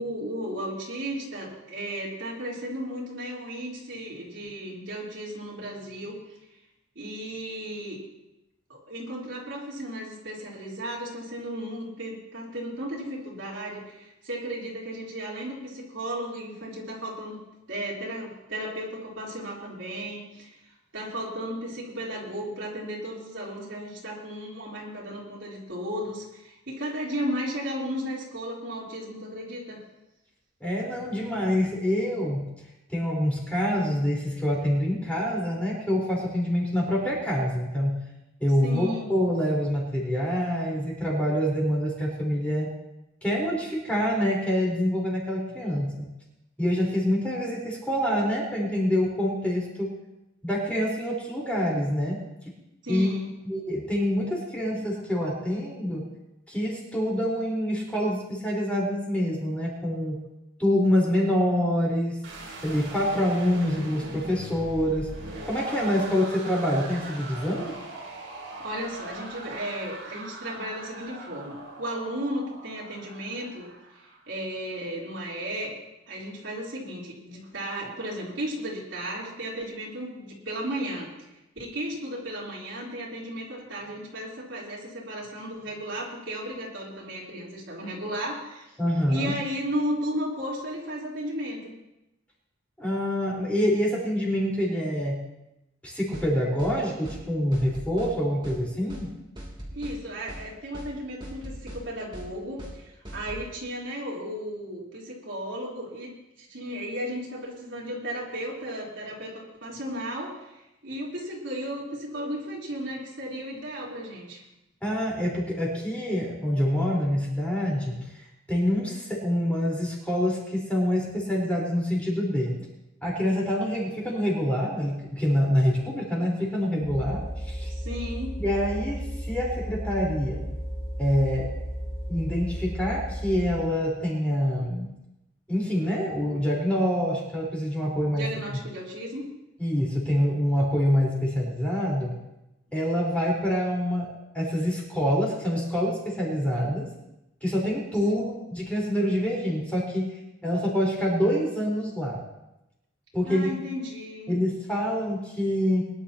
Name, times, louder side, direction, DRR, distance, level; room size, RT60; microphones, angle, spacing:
voice 1, 0.0-6.2 7.0-8.0 8.7-17.4 17.7-20.6 20.9-29.8 38.6-39.1 52.8-53.3 68.6-75.8 76.1-88.7 89.1-91.7 99.7-106.1 106.4-114.4 127.7-128.3 138.1-139.2 153.3-154.4, equal, 70° right, -5 dB, 3.8 m, -34 dB
voice 2, 30.6-32.5 32.9-38.0 38.4-42.7 43.2-46.1 46.6-49.9 50.4-52.2 52.9-53.1 53.4-56.0 56.5-60.2 60.6-62.2 62.6-65.1 65.5-67.8 88.8-89.3 92.8-95.2 95.8-99.1 114.8-118.0 118.5-122.6 123.0-127.7 128.4-130.5 131.0-131.5 132.1-134.9 135.5-138.3 139.6-142.1 142.7-146.9 147.4-150.1 150.4-152.2 153.1-153.5 154.3-155.8, equal, 5° left, -4 dB, 4.3 m, -26 dB
sound 1, 62.2-74.3, right 2 dB, 90° right, 4.0 m, -41 dB
sound 2, 96.1-96.3 96.6-96.8 97.1-97.2 97.5-98.1 98.4-98.6 98.9-99.1 99.4-100.0 100.3-100.4 100.7-100.9 101.2-101.8 102.1-102.3 102.6-102.8 103.1-103.4, equal, 25° right, 3.3 m, -39 dB
sound 3, 126.8-133.7, equal, 30° left, 2.8 m, -34 dB
22.5 x 11.5 x 2.9 m, 0.91 s
head